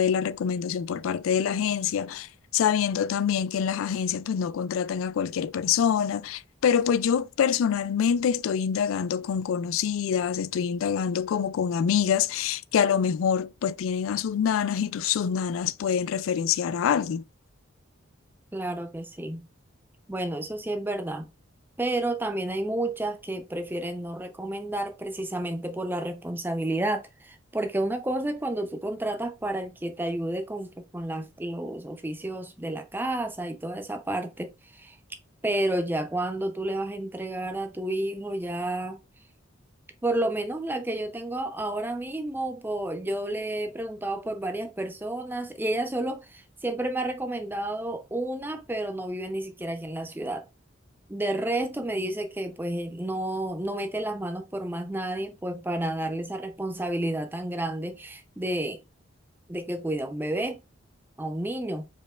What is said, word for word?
de la recomendación por parte de la agencia, sabiendo también que en las agencias pues no contratan a cualquier persona, pero pues yo personalmente estoy indagando con conocidas, estoy indagando como con amigas que a lo mejor pues tienen a sus nanas y tus, sus nanas pueden referenciar a alguien. Claro que sí. Bueno, eso sí es verdad. Pero también hay muchas que prefieren no recomendar precisamente por la responsabilidad. Porque una cosa es cuando tú contratas para el que te ayude con, pues, con las- los oficios de la casa y toda esa parte. Pero ya cuando tú le vas a entregar a tu hijo, ya por lo menos la que yo tengo ahora mismo, por, yo le he preguntado por varias personas y ella solo siempre me ha recomendado una, pero no vive ni siquiera aquí en la ciudad. De resto me dice que pues él no, no mete las manos por más nadie, pues para darle esa responsabilidad tan grande de, de que cuida a un bebé, a un niño.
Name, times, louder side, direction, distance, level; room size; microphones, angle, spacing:
voice 1, 0.0-17.2, left 7 dB, 80° left, 0.3 m, -26 dB
voice 2, 18.5-19.4 20.1-21.3 21.8-30.7 30.9-35.0 35.4-39.0 40.0-50.4 51.1-58.8 59.5-60.6 61.2-61.9, right 1 dB, 10° right, 0.5 m, -30 dB
5.0 x 4.4 x 2.4 m
head